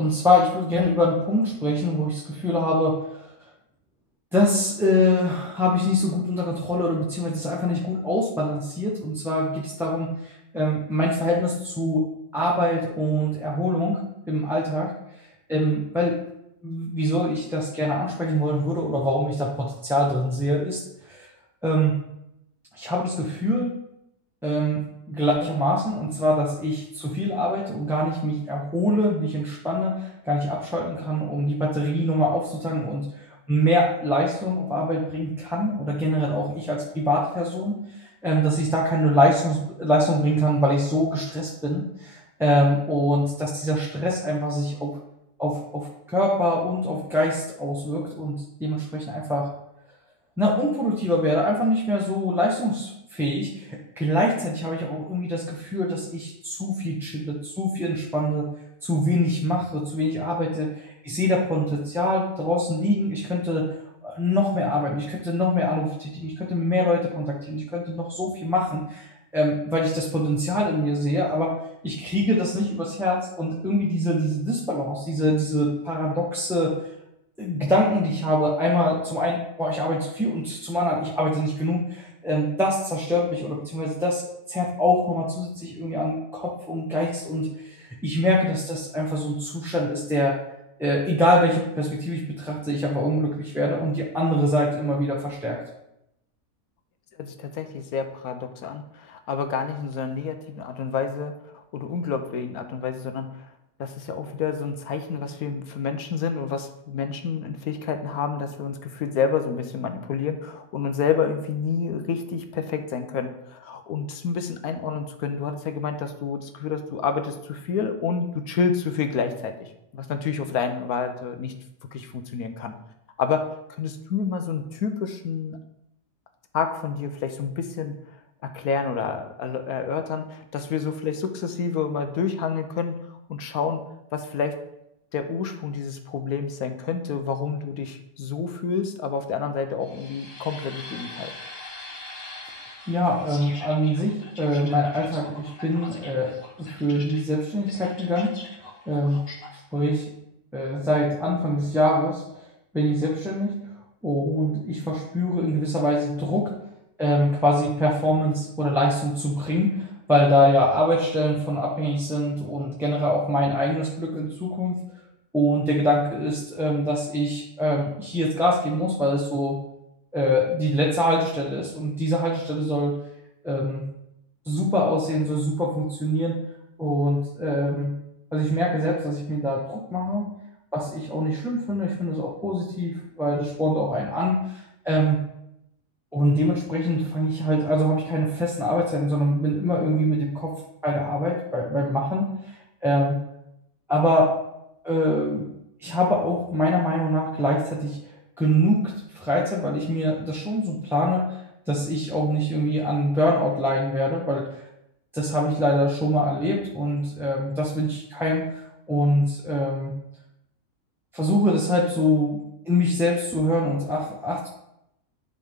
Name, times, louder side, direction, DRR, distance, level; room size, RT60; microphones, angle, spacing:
voice 1, 0.0-3.1 4.3-12.1 12.3-16.2 16.6-21.3 21.6-22.0 22.7-23.8 24.4-45.0 45.4-49.5 50.4-58.5 58.8-63.8 64.0-71.6 71.8-76.8 77.4-90.4 90.8-95.6 142.9-148.4 148.9-150.1 150.5-152.2 152.7-153.6 154.0-156.6 157.0-164.8 165.3-169.6 170.1-172.9 173.4-173.9 174.4-176.4 176.8-177.9 178.3-180.2 180.7-185.2 186.1-193.2 193.9-194.3 194.8-195.5 195.8-198.0 198.4-201.4 201.7-204.7 205.1-209.9 211.1-214.5, left 1 dB, ahead, -4 dB, 0.8 m, -24 dB
voice 2, 97.2-103.5 103.8-119.7 119.9-121.5 121.9-122.7 123.2-123.5 123.8-125.6 126.5-127.9 128.4-133.8 134.1-134.6 135.1-141.3, left 6 dB, 85° left, 7 dB, 1.3 m, -28 dB
sound 1, 139.8-149.6, left 2 dB, 45° left, 1.3 m, -42 dB
11.0 x 4.1 x 3.6 m, 0.81 s
omnidirectional pair, 1.5 m